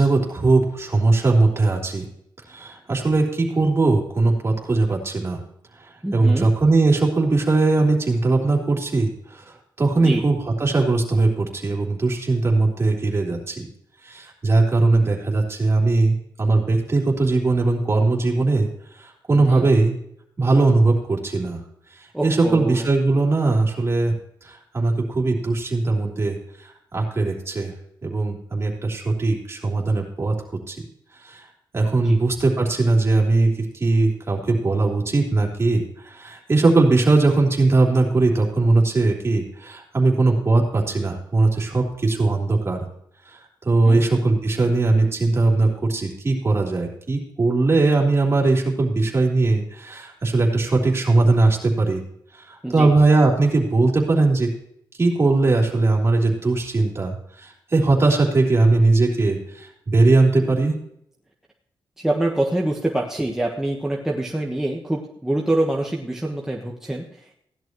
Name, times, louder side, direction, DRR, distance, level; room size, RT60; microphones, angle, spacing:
voice 1, 0.0-2.1 2.5-5.4 6.1-9.4 9.8-13.7 14.1-18.7 19.0-20.0 20.4-21.6 22.2-24.1 24.4-27.7 28.0-30.3 30.7-30.8 31.2-31.5 31.7-42.9 43.7-52.0 52.4-54.5 55.0-60.7, right 3 dB, 35° right, -1 dB, 3.5 m, -20 dB
voice 2, 6.0-6.5 10.0-10.2 19.3-19.7 22.1-22.9 32.0-32.2 43.8-44.0 52.6-52.9 62.0-67.3, right 1 dB, 5° right, -1 dB, 1.3 m, -25 dB
16.5 x 11.5 x 3.1 m, 0.70 s
wide cardioid pair, 130°, 8 cm